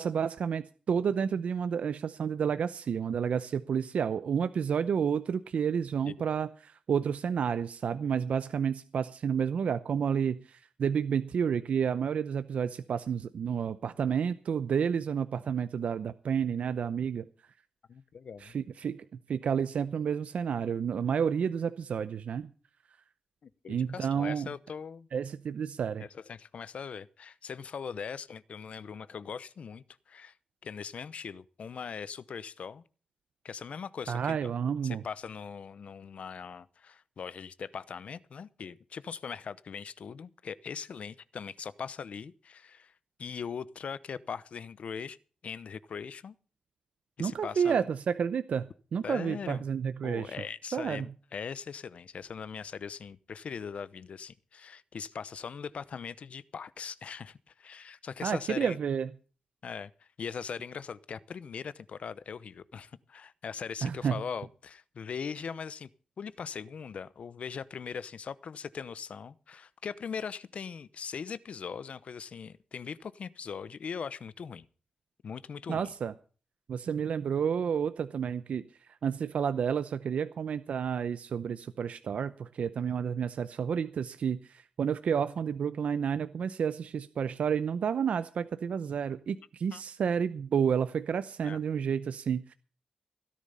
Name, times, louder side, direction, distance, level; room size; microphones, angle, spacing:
voice 1, 0.0-17.2 18.4-22.5 23.7-24.5 25.1-26.0 34.1-35.0 47.2-50.3 50.7-51.1 58.2-59.1 63.8-64.2 75.7-76.1 76.7-78.6 79.0-92.5, right 7 dB, 80° right, 0.7 m, -30 dB
voice 2, 17.9-18.5 23.4-25.1 26.0-30.3 30.6-32.8 33.4-34.5 34.8-42.9 43.2-45.2 45.4-46.3 47.2-47.9 49.0-49.6 50.0-58.8 59.6-59.9 60.2-65.9 66.2-74.7 75.2-75.9 89.7-89.8 91.4-91.6, left 6 dB, 70° left, 0.8 m, -40 dB
17.0 x 10.5 x 5.6 m
wide cardioid pair, 95°, 2 cm